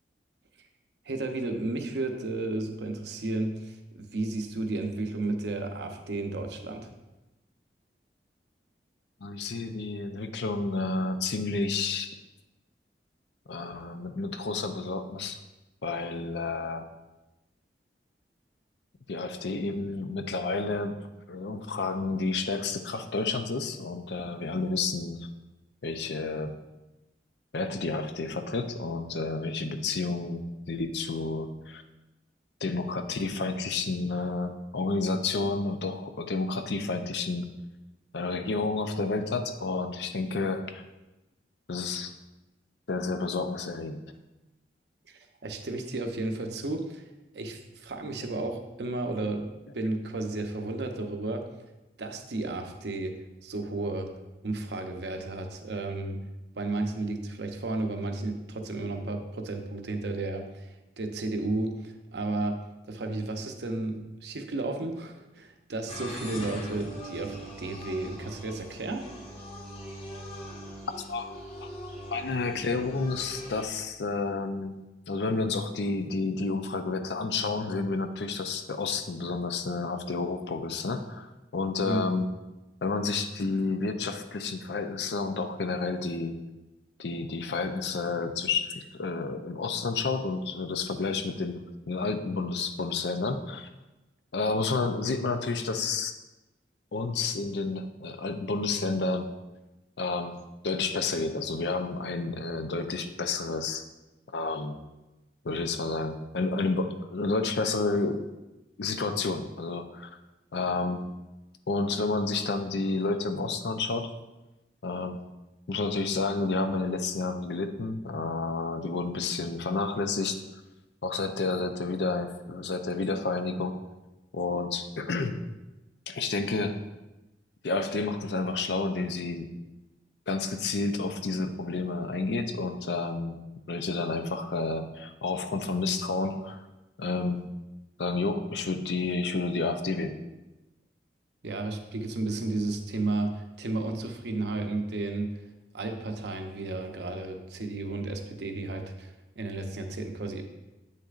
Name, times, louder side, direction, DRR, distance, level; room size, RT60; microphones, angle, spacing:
voice 1, 1.0-6.9 45.1-47.0 47.3-51.5 52.0-54.1 54.4-56.2 56.5-62.6 62.9-69.0 81.8-82.0 141.4-145.3 145.7-150.4, right 2 dB, 70° right, 5 dB, 0.7 m, -33 dB
voice 2, 9.2-12.2 13.5-15.4 15.8-16.9 19.1-20.9 21.3-25.3 25.8-26.5 27.5-31.8 32.6-37.5 38.1-40.8 41.7-42.1 42.9-44.0 71.1-71.3 72.1-81.3 81.5-82.3 82.8-86.4 87.0-91.6 91.9-93.7 94.3-96.1 96.9-99.3 100.0-100.4 100.6-103.8 104.3-104.8 105.4-108.2 108.8-110.1 110.5-111.0 111.7-114.1 114.8-115.2 115.7-120.4 121.0-123.8 124.3-125.4 126.1-126.8 127.6-129.5 130.3-133.4 133.7-136.6 137.0-137.4 138.0-140.1, left 3 dB, 75° left, 8 dB, 0.5 m, -30 dB
sound 1, 65.9-73.6, equal, 35° left, 1.4 m, -41 dB
8.3 x 6.6 x 2.5 m, 1.0 s
head